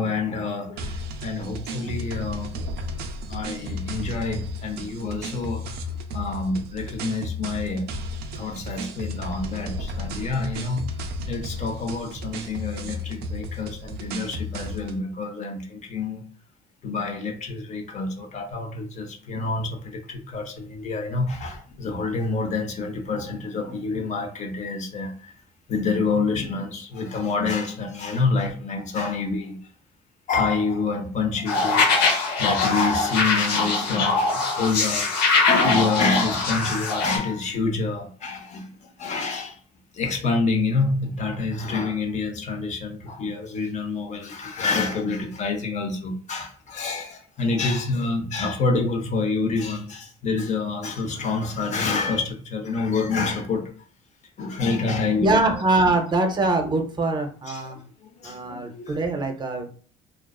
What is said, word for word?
and uh, and hopefully uh, I enjoy and you also um, recognize my thoughts as well on that. And yeah, you know, let's talk about something uh, electric vehicles and leadership as well because I'm thinking to buy electric vehicles. So Tata Motors just announced of electric cars in India. You know, is holding more than seventy percent of E V market is. Uh, with the revolutions, with the models, and you know, like Nexon E V, Caillou and Punchy that we seen in this uh, old uh, years, this Punchy market is huge, uh, expanding. You know, the Tata is driving India's transition to be a regional mobility, adaptability, pricing also, and it is uh, affordable for everyone. There is uh, also strong charging infrastructure. You know, government support. Well, Tata E V Yeah, that uh, that's uh, good for uh, uh, today. Like uh,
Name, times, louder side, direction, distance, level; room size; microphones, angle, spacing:
voice 1, 0.0-2.6 3.3-5.8 6.1-7.9 8.3-16.2 16.8-25.3 25.7-29.6 30.3-35.1 35.5-38.7 39.0-39.6 39.9-53.7 54.4-55.4 57.5-59.0, left 4 dB, 45° left, 0.6 m, -27 dB
sound 1, 0.8-15.0, left 1 dB, 75° right, 0.4 m, -33 dB
sound 2, 31.5-37.2, left 4 dB, 85° left, 0.7 m, -22 dB
voice 2, 55.2-57.8 58.2-59.8, right 2 dB, 25° right, 0.5 m, -23 dB
2.4 x 2.3 x 2.3 m
cardioid pair, 110°, 17 cm